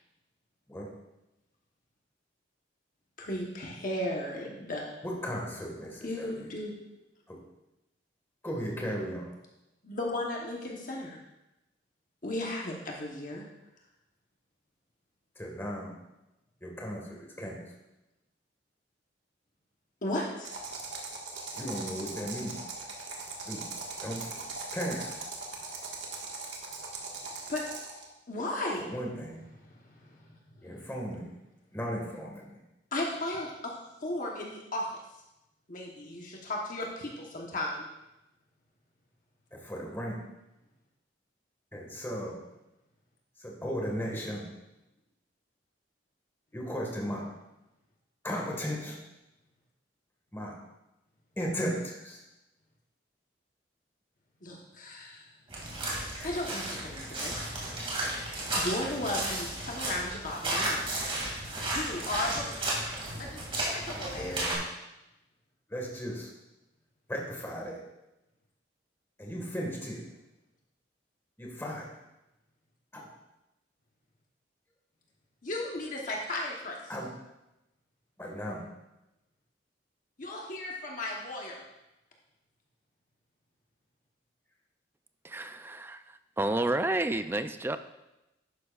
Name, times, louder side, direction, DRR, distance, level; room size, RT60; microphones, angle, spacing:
voice 1, 3.2-4.9 6.0-6.7 9.8-11.2 12.2-13.4 20.0-20.5 27.5-27.6 28.3-28.9 29.8-30.4 32.9-33.7 34.0-34.8 35.7-37.9 54.4-55.3 56.2-57.5 58.5-60.8 61.7-62.6 63.2-63.4 63.7-64.3 75.4-76.8 80.2-81.6, left 1 dB, 45° left, -1 dB, 1.1 m, -35 dB
voice 2, 5.0-6.5 7.3-7.4 8.4-9.3 15.3-15.9 16.6-17.7 21.5-22.9 23.4-23.7 24.0-24.4 24.7-25.1 28.8-29.4 30.6-31.3 31.7-32.5 39.5-40.2 41.7-42.4 43.4-44.5 46.5-47.3 48.2-49.0 50.3-50.6 51.4-52.2 64.2-64.6 65.7-66.3 67.1-67.8 69.2-70.1 71.4-72.0 72.9-73.1 76.9-77.1 78.2-78.7, equal, 10° left, -2 dB, 1.7 m, -36 dB
sound 1, 20.4-28.1, right 3 dB, 70° right, 1.6 m, -40 dB
sound 2, 55.5-64.5, right 1 dB, 30° right, 2.4 m, -34 dB
voice 3, 85.2-87.8, right 2 dB, 10° right, 10 dB, 0.3 m, -30 dB
11.5 x 9.4 x 2.4 m, 0.93 s
head